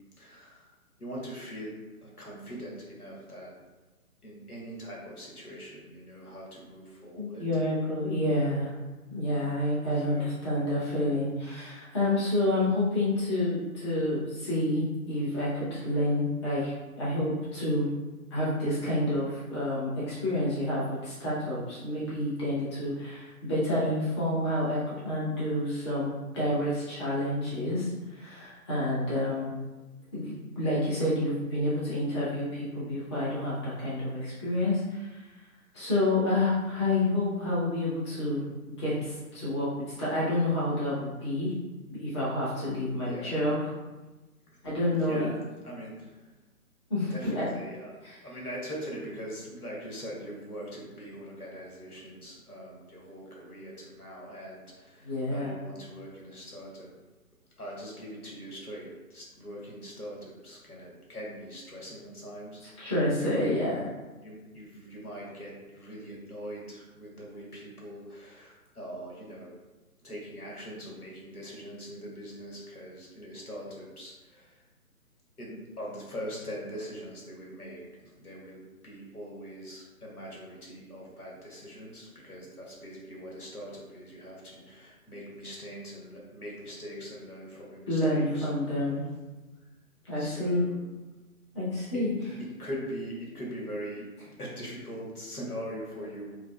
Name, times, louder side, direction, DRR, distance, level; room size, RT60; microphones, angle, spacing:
voice 1, 0.2-0.7 1.0-3.5 4.2-7.5 9.9-10.6 42.9-43.3 44.5-44.6 44.9-46.3 47.1-47.9 48.2-56.9 57.6-62.9 63.2-63.5 64.2-69.5 70.0-74.6 75.4-88.5 90.2-90.8 91.9-96.3, equal, 85° left, -3 dB, 1.2 m, -42 dB
voice 2, 7.2-8.8 9.1-17.9 18.3-29.5 30.1-35.2 35.7-39.7 40.0-41.5 41.9-43.6 44.6-45.3 46.9-47.4 48.0-48.2 55.0-55.6 62.6-63.8 87.9-89.0 90.0-90.6 91.5-92.1, left 1 dB, 20° left, -9 dB, 0.7 m, -29 dB
4.7 x 2.3 x 2.2 m, 1.2 s
figure-of-eight pair, 135°, 44 cm